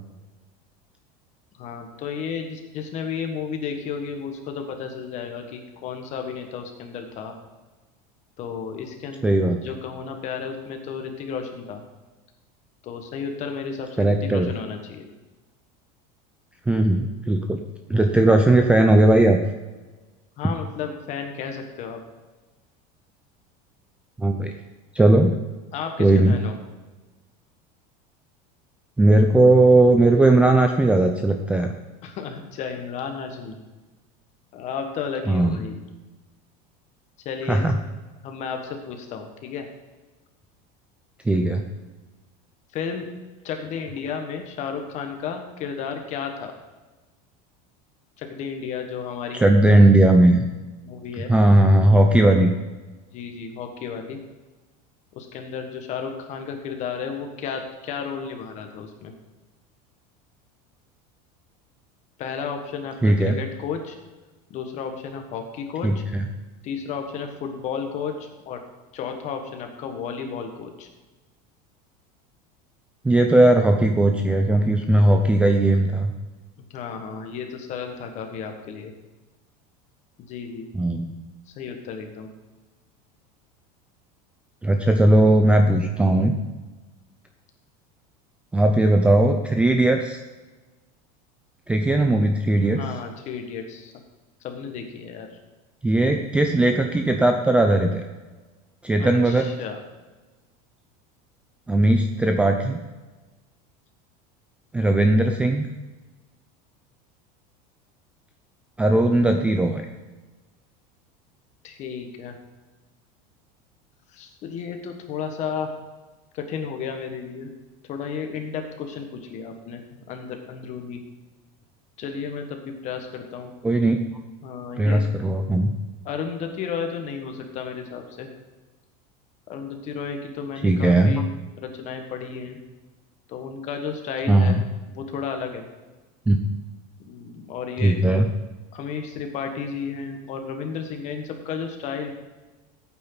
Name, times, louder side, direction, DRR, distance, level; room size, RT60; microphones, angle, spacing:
voice 1, 1.6-7.3 8.4-9.3 9.6-11.8 12.8-15.1 20.4-22.0 25.7-26.5 32.0-33.6 34.5-35.8 37.3-37.7 38.2-39.7 42.7-43.1 43.4-46.5 48.2-49.4 50.8-51.3 53.1-54.2 55.2-59.1 62.2-64.0 64.5-66.0 66.6-68.6 68.9-70.9 76.7-78.9 80.3-80.7 81.6-82.3 92.8-93.9 94.4-95.3 99.0-99.8 111.6-112.4 114.1-115.7 116.3-117.5 117.9-121.0 122.0-123.5 124.4-125.1 126.1-128.3 129.5-131.3 131.6-132.6 133.3-134.6 134.9-135.7 137.0-138.0 138.7-142.1, left 6 dB, 35° left, 5 dB, 1.6 m, -33 dB
voice 2, 9.2-9.6 14.0-14.5 16.7-17.6 17.9-19.4 24.2-24.5 24.9-25.3 26.0-26.4 29.0-31.7 35.3-35.6 37.5-37.8 41.3-41.6 49.4-50.5 51.2-52.5 63.0-63.3 65.8-66.2 73.0-76.1 80.7-81.1 84.6-86.4 88.5-90.2 91.7-92.8 95.8-98.0 98.8-99.5 101.7-102.8 104.7-105.7 108.8-109.8 123.6-124.0 124.8-125.7 130.6-131.1 134.3-134.6 136.3-136.4 137.8-138.3, right 1 dB, 5° right, 4 dB, 0.4 m, -18 dB
15.0 x 8.8 x 4.0 m, 1.2 s
cardioid pair, 170°, 20 cm